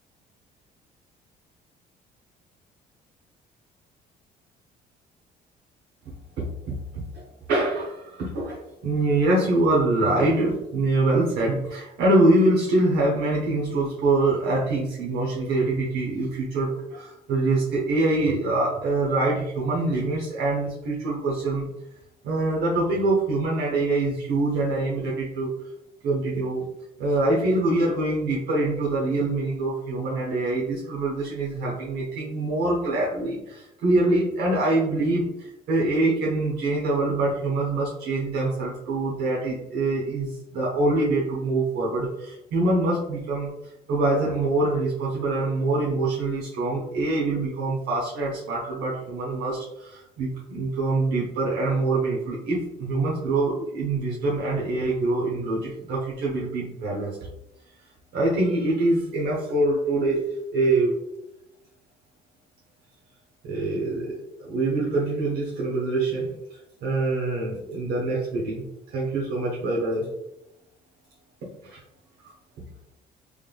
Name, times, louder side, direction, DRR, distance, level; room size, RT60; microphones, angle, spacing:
voice 1, 6.4-7.2 7.5-21.7 22.2-25.5 26.0-26.7 27.0-43.5 43.9-57.2 58.1-60.3 60.5-60.9 63.4-66.3 66.8-70.1 71.6-71.8 72.2-72.3, right 2 dB, 75° right, -4 dB, 0.9 m, -24 dB
3.6 x 3.3 x 2.2 m, 0.86 s
cardioid pair, 110°, 17 cm